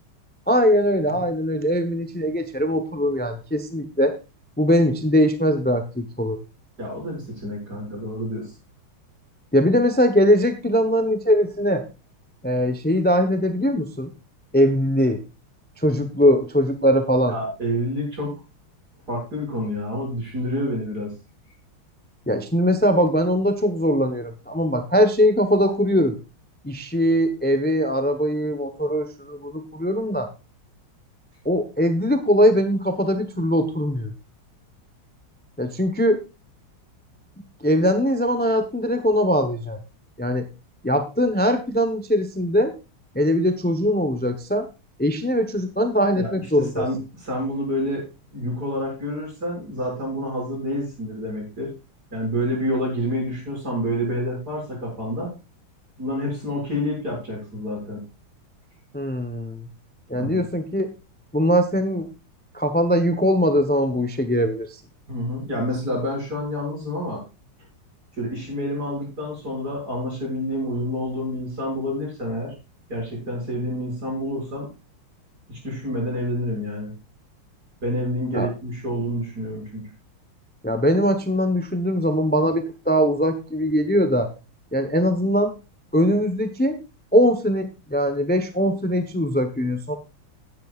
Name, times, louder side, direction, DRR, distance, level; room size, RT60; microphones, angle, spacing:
voice 1, 0.5-4.2 4.6-6.4 9.5-11.8 12.4-14.1 14.5-15.2 15.8-17.3 22.3-26.2 26.6-30.3 31.4-34.1 35.6-36.2 37.6-39.8 40.2-40.5 40.8-42.7 43.1-44.7 45.0-46.8 58.9-59.7 60.1-60.9 61.3-62.1 62.5-64.7 78.3-78.5 80.6-84.3 84.7-85.5 85.9-86.8 87.1-90.0, equal, 10° left, 8 dB, 0.4 m, -21 dB
voice 2, 6.8-8.5 17.3-18.3 19.1-21.2 46.1-48.1 48.3-51.7 52.1-55.3 56.0-58.1 60.1-60.5 65.1-67.2 68.2-72.5 72.9-74.7 75.5-77.0 77.8-79.9, equal, 45° right, -2 dB, 7.2 m, -28 dB
15.5 x 10.5 x 2.5 m, 0.29 s
omnidirectional pair, 2.3 m